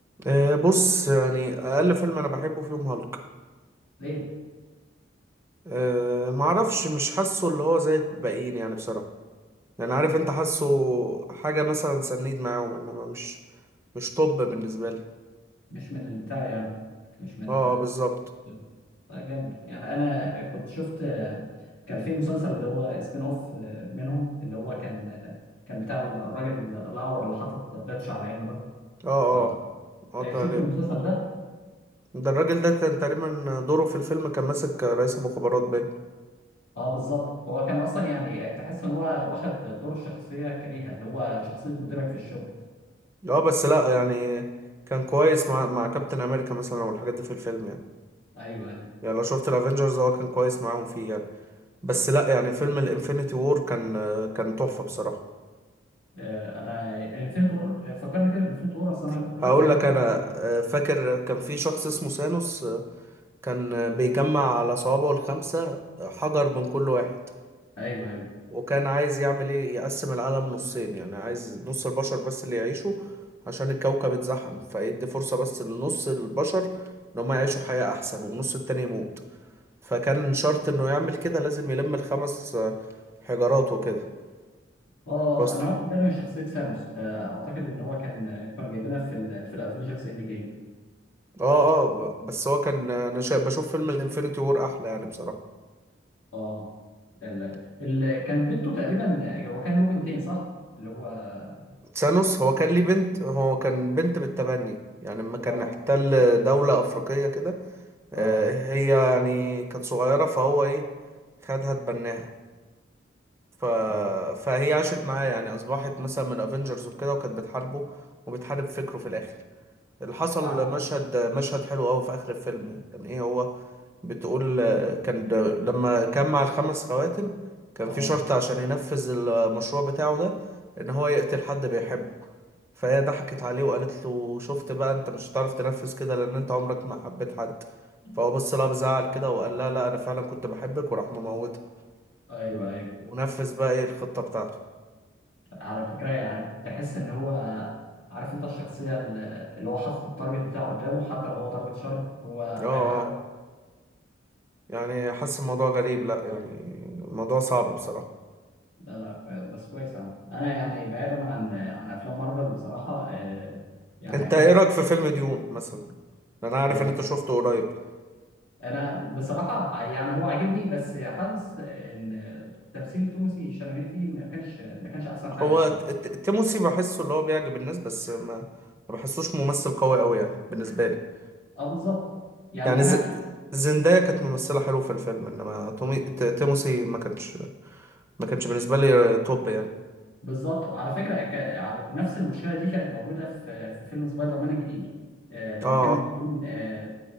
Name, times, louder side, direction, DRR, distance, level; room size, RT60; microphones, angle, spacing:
voice 1, 0.2-3.0 5.7-9.0 9.8-13.4 13.9-15.0 17.5-18.1 29.0-29.5 30.1-30.6 32.1-35.8 43.2-44.4 44.9-47.8 49.0-51.2 51.8-55.2 59.4-62.8 63.4-67.1 68.5-73.0 73.5-76.7 77.1-79.1 79.8-82.8 83.2-84.0 85.4-85.5 91.4-95.3 101.9-107.6 108.1-110.8 111.4-112.3 113.6-117.9 118.3-119.3 120.0-123.5 124.0-127.4 127.8-130.4 130.8-132.1 132.8-137.5 138.2-141.5 143.1-144.5 152.6-153.1 154.7-158.0 164.1-165.9 166.4-167.7 175.4-178.4 178.9-181.0 182.6-183.0 183.5-187.5 188.2-189.7 195.6-196.0, right 1 dB, 15° right, 2 dB, 0.6 m, -25 dB
voice 2, 15.7-16.7 17.2-17.8 18.5-18.6 19.1-21.4 21.9-25.4 25.7-28.6 29.3-29.6 30.2-31.3 36.7-42.5 48.3-48.9 56.1-60.1 67.8-68.3 85.1-90.5 96.3-96.7 97.2-100.4 100.8-101.6 105.4-105.6 108.1-108.4 113.9-114.0 120.4-120.6 127.9-128.1 138.0-138.2 142.3-142.9 145.5-147.7 148.1-153.1 158.8-163.6 164.0-164.4 166.7-166.9 168.6-175.7 178.1-178.2 181.6-182.1 182.5-183.1 190.2-194.9 195.3-196.9, left 1 dB, 70° left, -7 dB, 1.7 m, -30 dB
8.6 x 4.0 x 5.1 m, 1.3 s
head